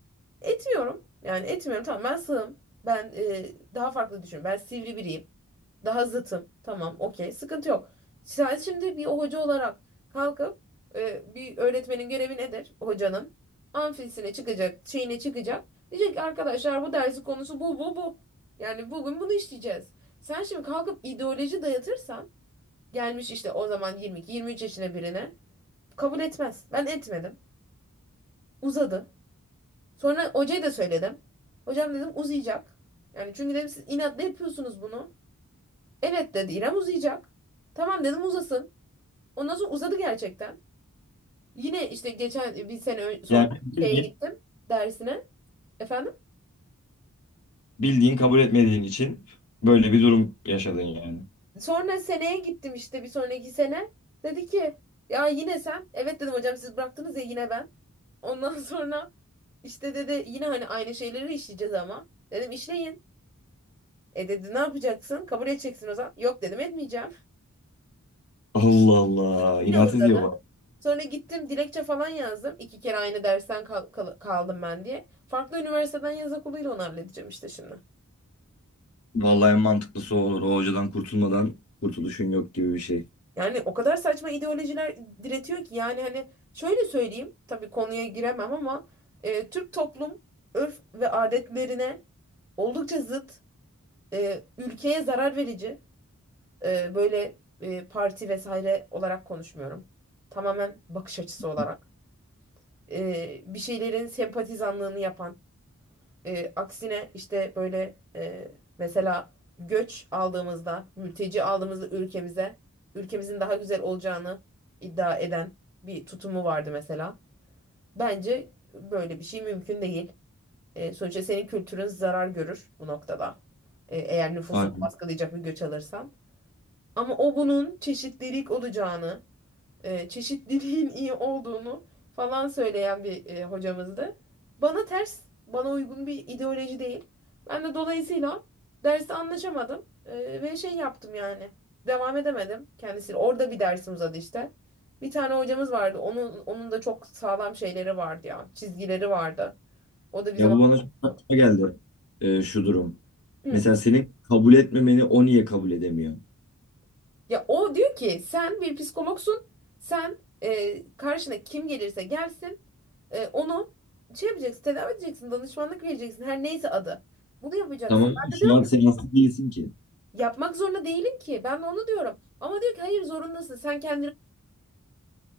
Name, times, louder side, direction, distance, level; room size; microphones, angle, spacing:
voice 1, 0.4-2.5 2.8-5.2 5.8-7.9 8.3-9.8 10.1-10.6 10.9-13.3 13.7-15.6 15.9-18.2 18.6-19.8 20.2-22.3 22.9-25.3 26.0-27.4 28.6-29.1 30.0-31.2 31.7-32.6 33.1-35.1 36.0-37.2 37.8-38.7 39.4-40.6 41.6-43.5 43.8-44.4 44.7-45.2 45.8-46.2 51.5-53.9 54.2-54.8 55.1-57.7 58.2-59.1 59.6-62.0 62.3-63.0 64.1-67.2 69.7-70.3 70.8-75.0 75.3-77.8 83.4-88.8 89.2-90.2 90.5-92.0 92.6-93.4 94.1-95.8 96.6-97.3 97.6-99.8 100.3-101.8 102.9-105.3 106.2-109.3 109.6-112.5 112.9-114.4 114.8-115.5 115.8-117.1 118.0-120.1 120.8-123.3 123.9-126.1 127.0-129.2 129.8-131.8 132.2-134.1 134.6-135.2 135.5-137.0 137.5-138.4 138.8-141.5 141.8-144.5 145.0-149.5 150.1-150.6 151.0-151.1 153.4-153.6 157.3-159.5 159.8-162.5 163.1-163.7 164.1-167.0 167.4-168.6 170.1-172.2 172.4-174.1, right 1 dB, 15° right, 0.7 m, -29 dB
voice 2, 43.3-44.0 47.8-49.2 49.6-51.2 68.5-70.3 79.1-81.5 81.8-83.0 124.5-124.8 150.4-150.8 151.3-151.7 152.2-152.9 153.5-156.2 167.9-169.7, left 2 dB, 80° left, 1.0 m, -21 dB
2.6 x 2.4 x 2.3 m
head